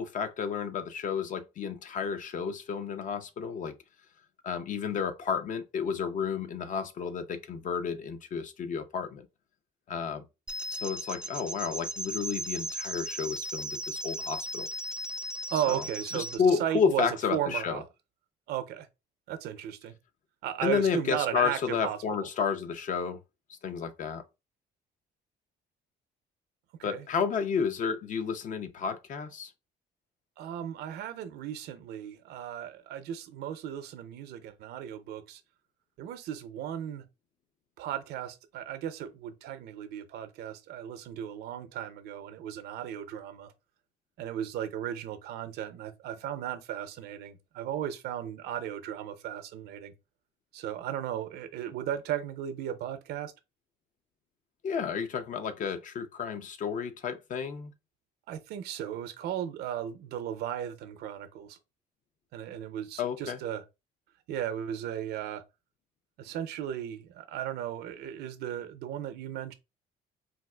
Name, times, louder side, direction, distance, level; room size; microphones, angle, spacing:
voice 1, 0.0-3.7 4.4-9.3 9.9-10.2 10.7-14.7 15.7-15.8 16.1-17.8 20.6-23.2 23.6-24.2 26.8-29.5 54.6-57.7 63.0-63.4, left 6 dB, 50° left, 0.6 m, -31 dB
sound 1, 10.5-16.4, right 1 dB, 5° right, 0.3 m, -37 dB
voice 2, 15.5-17.1 17.3-17.9 18.5-18.9 19.3-19.9 20.4-22.0 26.8-27.1 30.4-35.4 36.0-37.0 37.8-43.5 44.2-49.9 50.5-53.3 58.3-61.6 62.3-63.6 64.3-65.4 66.2-69.5, right 10 dB, 75° right, 0.6 m, -35 dB
3.9 x 2.4 x 2.2 m
cardioid pair, 110°, 17 cm